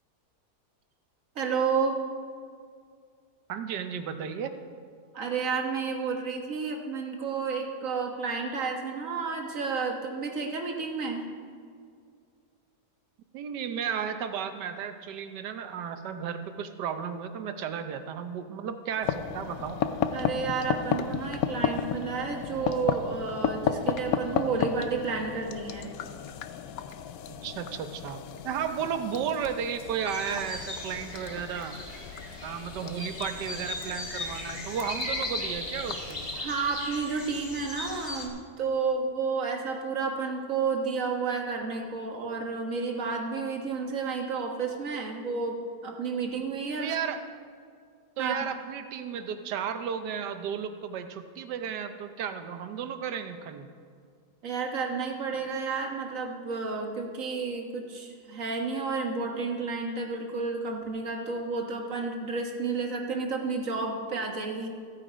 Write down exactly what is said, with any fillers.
Hello. हाँ जी, हाँ जी, बताइए। अरे यार, मैं ये बोल रही थी अपन को एक क्लाइंट आया था ना आज। तुम भी थे क्या मीटिंग में? नहीं नहीं, मैं आया था, बाद में आया था। एक्चुअली मेरा ना आ, सर घर पे कुछ प्रॉब्लम हुआ तो मैं चला गया था। हम वो मतलब क्या सीन था, बताओ। अरे यार, अपन को ना एक क्लाइंट मिला है जो अ, जिसके लिए अपन को होली पार्टी प्लान करनी है। अच्छा अच्छा अच्छा। हाँ, वो लोग बोल रहे थे कि कोई आया है ऐसा क्लाइंट वगैरह। आ, मतलब होली पार्टी वगैरह प्लान करवाना है, तो वो हम दोनों को दिया क्या उसको? हाँ, अपनी जो टीम है ना, तो वो ऐसा पूरा अपन को दिया हुआ है करने को। और मेरी बात भी हुई थी उनसे वहीं पे ऑफिस में। वो अपनी मीटिंग हुई है तो उस। यार तो यार हाँ। अपनी टीम में तो चार लोग हैं और दो लोग तो भाई छुट्टी पे गए हैं, तो क्या मतलब हम दोनों करेंगे खाली? यार, करना ही पड़ेगा यार, मतलब अ, क्योंकि कुछ है नहीं और इम्पोर्टेंट क्लाइंट है बिल्कुल कंपनी का, तो वो तो अपन रिस्क नहीं ले सकते, नहीं तो अपनी जॉब पे आ जाएगी।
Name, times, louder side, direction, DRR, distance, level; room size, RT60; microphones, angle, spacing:
voice 1, 1.3-2.0 5.1-11.3 20.1-25.9 36.3-46.9 48.2-48.3 54.4-64.7, right 4 dB, 55° right, 2 dB, 1.7 m, -31 dB
voice 2, 3.5-4.5 13.3-19.8 27.4-31.8 32.4-36.2 46.8-47.2 48.2-53.7, right 7 dB, 90° right, 9 dB, 1.4 m, -34 dB
sound 1, 19.0-36.4, left 8 dB, 70° left, 1.0 m, -34 dB
sound 2, 30.1-38.3, left 2 dB, 35° left, 1.8 m, -37 dB
15.0 x 8.6 x 5.1 m, 2.2 s
omnidirectional pair, 1.8 m